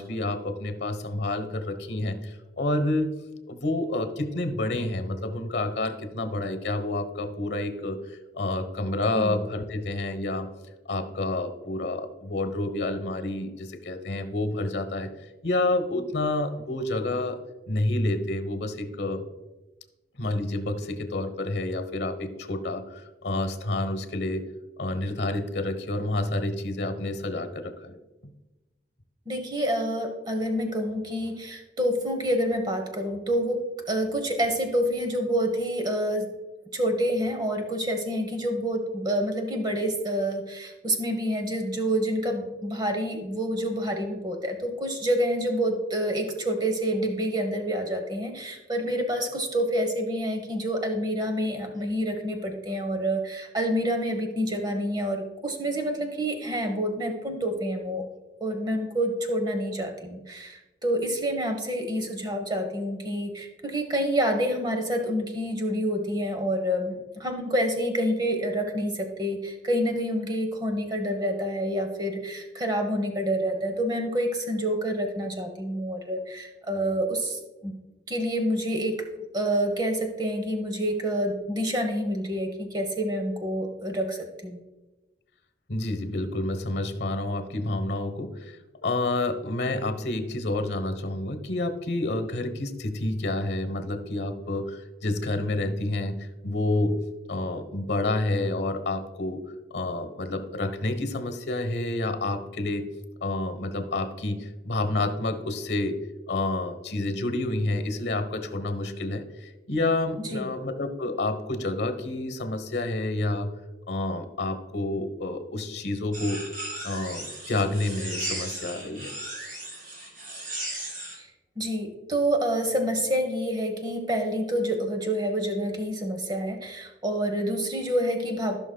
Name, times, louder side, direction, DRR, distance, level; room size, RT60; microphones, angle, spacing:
voice 1, 0.0-3.1 3.5-10.5 10.9-15.1 15.4-17.4 17.7-19.2 20.2-24.4 24.8-28.0 85.7-88.3 88.8-96.2 96.4-99.4 99.7-102.8 103.2-105.9 106.3-113.6 113.9-116.4 116.8-119.1, left 2 dB, 70° left, 8 dB, 1.1 m, -29 dB
voice 2, 29.3-36.3 36.7-58.0 58.4-77.7 78.1-78.9 79.3-84.6 110.2-110.5 121.2-121.3 121.6-128.6, equal, 25° right, 5 dB, 1.1 m, -28 dB
sound 1, 116.1-121.2, right 1 dB, 50° right, 2.5 m, -36 dB
15.0 x 6.0 x 2.3 m, 1.1 s
head